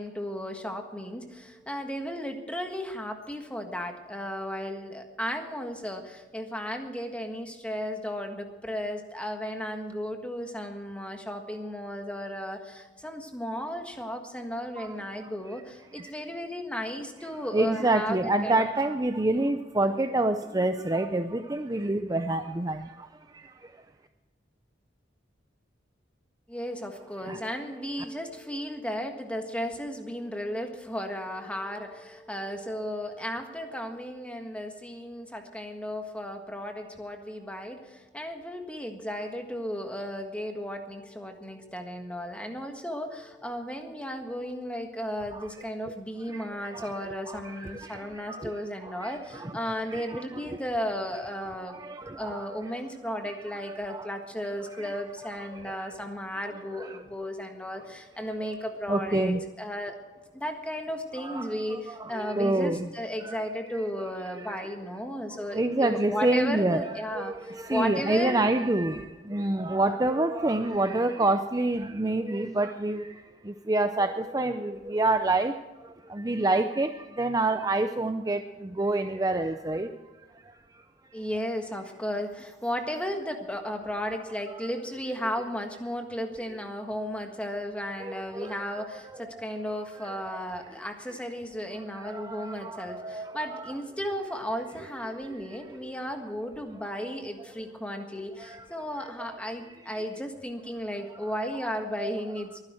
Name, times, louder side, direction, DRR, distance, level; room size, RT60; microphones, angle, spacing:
voice 1, 0.0-18.7 26.5-51.8 52.2-60.0 60.3-68.5 81.1-102.6, equal, 5° left, 4 dB, 1.5 m, -35 dB
voice 2, 17.5-23.8 27.3-27.6 45.3-45.5 45.9-46.0 46.3-48.5 48.8-49.6 49.8-50.6 51.4-52.7 53.2-53.6 53.9-54.2 54.6-55.0 55.4-55.9 56.4-57.1 58.9-59.4 61.2-62.9 63.2-63.4 63.7-63.8 64.3-64.7 65.5-80.8 84.5-84.6 87.8-89.4 89.9-90.7 91.7-93.8 95.1-95.9 98.4-98.7 99.0-99.4 99.7-99.8 101.1-101.3 101.9-102.4, right 2 dB, 20° right, 7 dB, 0.5 m, -29 dB
23.0 x 10.5 x 4.4 m, 1.2 s
head